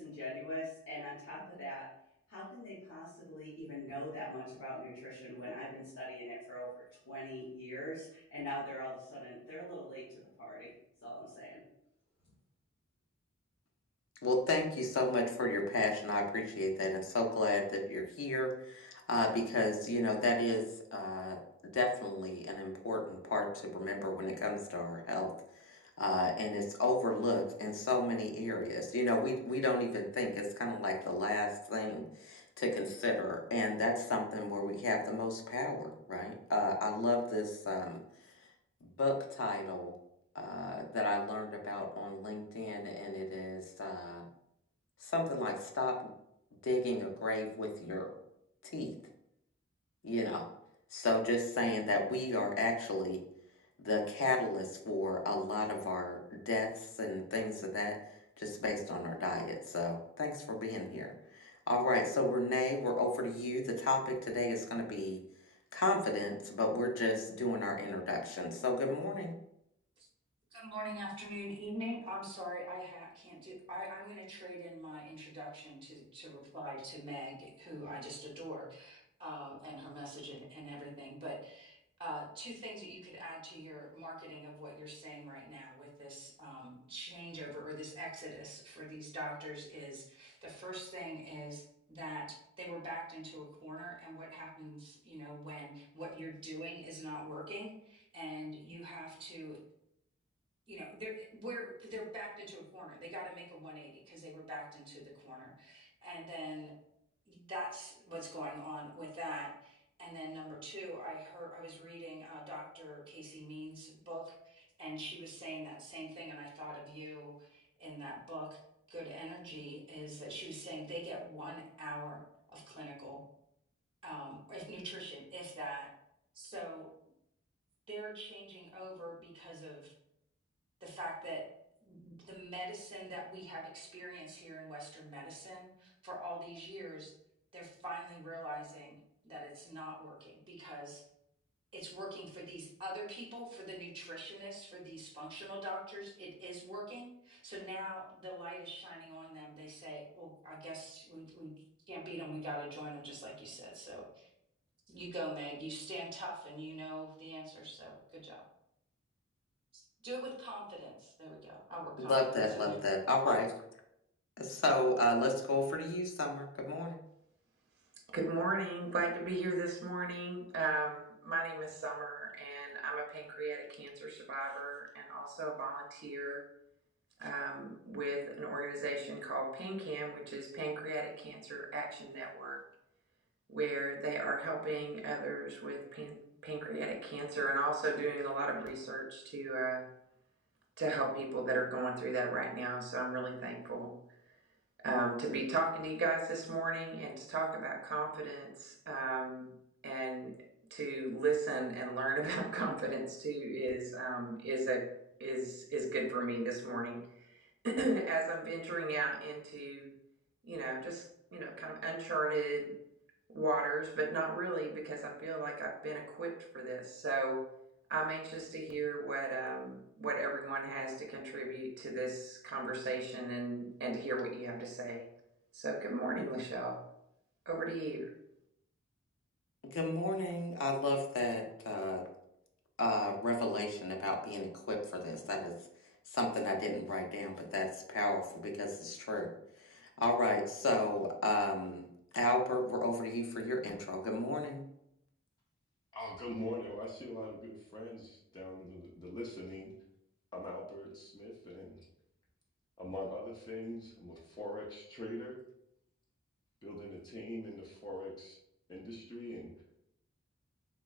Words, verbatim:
Disingenuous, and on top of that, how can they possibly even know that much about nutrition when I've been studying it for over twenty years, and now they're all of a sudden, they're a little late to the party, that's all I'm saying. Well, thank you so much for your passion. I appreciate that. I'm so glad that you're here uh, because, you know, that is uh, definitely an important part to remember when it comes to our health. Uh, and it's overlooked in so many areas. You know, we, we don't even think it's kind of like the last thing to consider. And that's something where we have the most power, right? Uh, I love this um, book title uh, that I learned about on LinkedIn, and it is uh, something like Stop Digging a Grave with Your Teeth, you know. So just saying that we are actually the catalyst for a lot of our deaths and things of that, just based on our diet. So thanks for being here. All right, so Renee, we're over to you. The topic today is going to be confidence, but we're just doing our introduction. So good morning. Good morning, afternoon, evening. I'm sorry, I ha- can't do, I, I'm going to trade in my introduction to, to reply to Meg, who I just adore, um, and her message and, and everything. But Uh, two things that you could add to your marketing of what you're saying right now with this um, changeover or this exodus for these doctors is the first thing is that they were backed into a corner, and what happens, you know, when what you're doing is not working and you have to, you know, they're we're they're backed into a corner. They got to make a one eighty because they were backed into the corner, and then that's what's going on with that. And then number two, I heard, I was reading uh, Doctor Casey Means' book, and she was saying that same thing. And I thought of you in that book, Good Energy, is that she was saying they get one hour of clinical um, if nutrition, if that. So they're changing over because of the fact that the medicine that we have experienced here in Western medicine for all these years, they're finally realizing that it's not working because it's working for these other people, for the nutritionists, for these functional doctors. It is working. So now the light is shining on them. They say, well, I guess we, we can't beat them. We got to join them, just like you said. So you go, Meg. You stand tough and you know the answer. So good job. Do it with confidence. There we go. Our love that, love that. All right. So uh, let's go over to you, Summer. Good morning. Good morning. Glad to be here this morning. Um, my name is Summer, and I'm a pancreatic cancer survivor and also a volunteer um, with an organization called PanCAN, which is Pancreatic Cancer Action Network, where they are helping others with pan- pancreatic cancer and also doing a lot of research to uh, to help people that are going through that right now. So I'm really thankful um, to be talking to you guys this morning and to talk about confidence um, and to listen and learn about confidence too is um, is a is is good for me this morning as I'm venturing out into, you know, just, you know, kind of uncharted waters, but not really, because I feel like I've been equipped for this. So I'm anxious to hear what um, what everyone has to contribute to this conversation and, and to hear what you have to say. So good morning, Michelle. Over to you. Good morning. I love that uh, uh, revelation about being equipped for this. That is something I didn't write down, but that's powerful because it's true. All right, so um, Albert, we're over to you for your intro. Good morning. Oh, good morning. Well, I see a lot of good friends down the, the listening. I'm Albert Smith, and among other things, I'm a Forex trader, building a team in the Forex industry. And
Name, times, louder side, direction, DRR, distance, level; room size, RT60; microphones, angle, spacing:
voice 1, 0.0-1.8 2.3-10.0 10.4-10.7 11.0-11.6, equal, 65° left, -8 dB, 1.0 m, -43 dB
voice 2, 14.2-20.6 20.9-21.4 21.7-25.3 25.6-38.0 39.0-39.9 40.3-44.3 45.0-46.1 46.6-48.1 48.6-48.9 50.0-50.4 50.9-53.2 53.8-58.0 58.4-65.2 65.7-69.4 162.0-163.5 164.4-167.0 229.7-232.0 232.8-235.5 236.1-239.3 239.6-241.8 242.1-244.7, left 2 dB, 90° left, 3 dB, 0.5 m, -33 dB
voice 3, 70.5-99.6 100.7-106.7 107.3-118.6 118.9-122.2 122.5-123.2 124.0-125.9 126.3-126.9 127.9-129.9 130.8-131.4 131.8-137.1 137.5-139.0 139.2-141.1 141.7-151.5 151.9-154.3 154.9-158.4 159.7-162.8, equal, 30° right, -2 dB, 0.8 m, -45 dB
voice 4, 168.1-176.4 177.2-182.6 183.5-189.9 190.8-193.9 194.8-199.5 199.8-200.3 200.7-204.8 205.2-207.0 207.6-209.9 210.5-212.7 213.3-217.4 217.9-225.1 225.5-226.8 227.5-228.1, right 2 dB, 60° right, 1 dB, 0.6 m, -36 dB
voice 5, 245.9-249.7 250.3-251.9 252.8-255.4 256.6-258.4 258.7-259.5, left 1 dB, 25° left, -3 dB, 0.5 m, -43 dB
3.1 x 3.0 x 2.3 m, 0.76 s
head